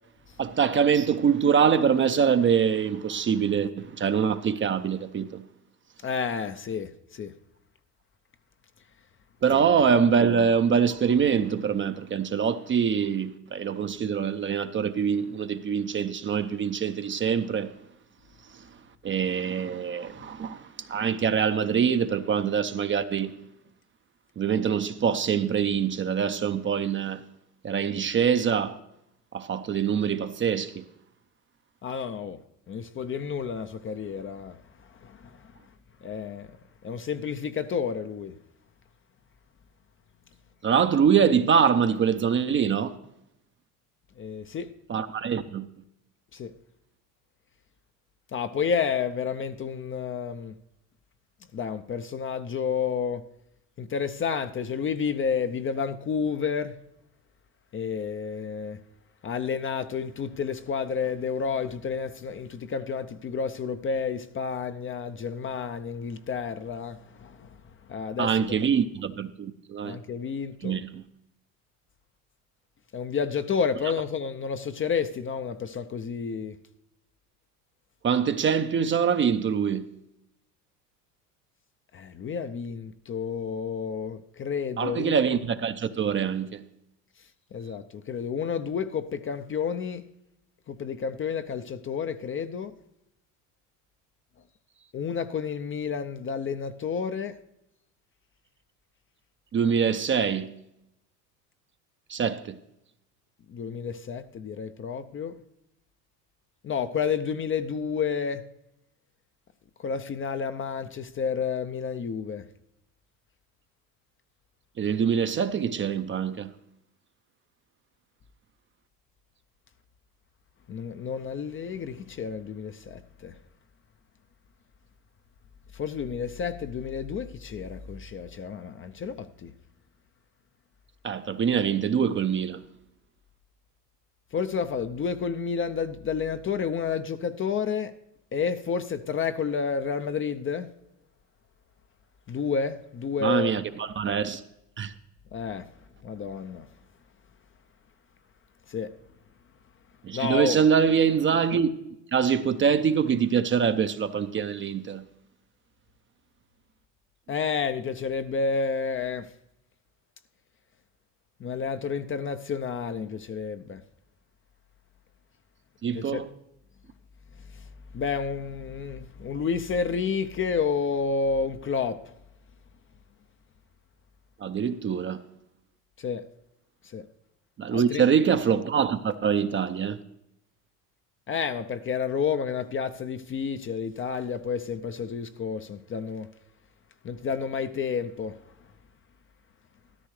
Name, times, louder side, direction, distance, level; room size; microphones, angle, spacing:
voice 1, 0.4-5.4 9.4-17.7 19.0-23.4 24.4-27.3 27.6-28.8 29.3-30.8 40.6-42.9 44.9-45.7 68.2-70.0 70.6-71.0 78.0-79.9 84.8-86.6 99.5-100.5 102.1-102.6 114.8-116.5 131.0-132.7 143.2-144.4 144.8-144.9 150.0-151.7 152.1-155.1 165.8-166.3 174.4-175.2 177.6-180.0, right 7 dB, 25° right, 0.6 m, -24 dB
voice 2, 6.0-7.3 9.5-9.6 31.8-32.4 32.7-34.6 35.0-35.4 36.0-36.5 36.8-38.3 44.2-44.7 46.3-46.5 48.3-50.5 51.5-53.2 53.8-56.7 57.7-58.8 59.2-67.6 67.9-68.4 69.8-70.8 72.9-76.6 81.9-85.1 87.5-90.0 90.7-92.7 94.9-97.3 103.5-105.4 106.6-108.4 109.8-112.5 120.7-123.3 125.7-129.5 134.3-137.9 138.3-140.7 142.3-143.6 145.3-145.7 146.0-146.7 148.7-148.9 150.1-150.6 157.3-159.3 161.4-163.8 165.9-166.2 167.9-172.0 176.0-176.2 176.9-177.0 177.7-178.0 181.3-186.3 187.0-188.4, left 6 dB, 25° left, 0.6 m, -30 dB
13.5 x 12.5 x 3.2 m
hypercardioid pair, 80°, 47 cm